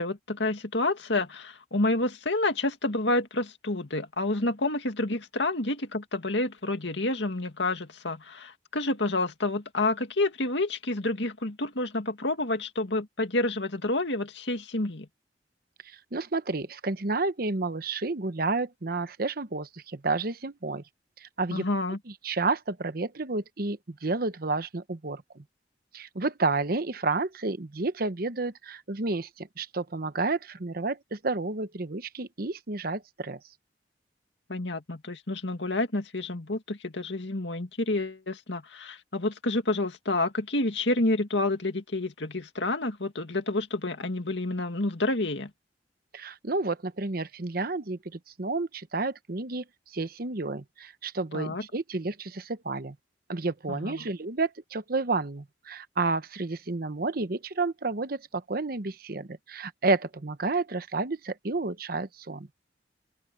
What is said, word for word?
Вот такая ситуация. У моего сына часто бывают простуды, а у знакомых из других стран дети как-то болеют вроде реже, мне кажется. Скажи, пожалуйста, вот а какие привычки из других культур можно попробовать, чтобы поддерживать здоровье вот всей семьи? Ну смотри, в Скандинавии малыши гуляют на свежем воздухе даже зимой, а в Ага, Японии часто проветривают и делают влажную уборку. В Италии и Франции дети обедают вместе, что помогает формировать здоровые привычки и снижать стресс. понятно. То есть нужно гулять на свежем воздухе даже зимой. Интересно. А вот скажи, пожалуйста, а какие вечерние ритуалы для детей есть в других странах, вот для того, чтобы они были именно, ну, здоровее? Ну вот, например, в Финляндии перед сном читают книги всей семьей, чтобы Так, дети легче засыпали. В Японии ага. же любят теплые ванны, а в Средиземноморье вечером проводят спокойные беседы. Это помогает расслабиться и улучшает сон.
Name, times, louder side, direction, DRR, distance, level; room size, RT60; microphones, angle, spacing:
voice 1, 0.0-15.1 21.5-22.0 34.5-45.5 51.3-51.7 53.7-54.1, left 2 dB, 80° left, 2.2 m, -29 dB
voice 2, 16.1-20.8 21.2-21.6 22.2-25.4 25.9-33.4 46.1-49.6 49.9-52.9 53.3-62.5, right 3 dB, 55° right, 1.0 m, -30 dB
open air
head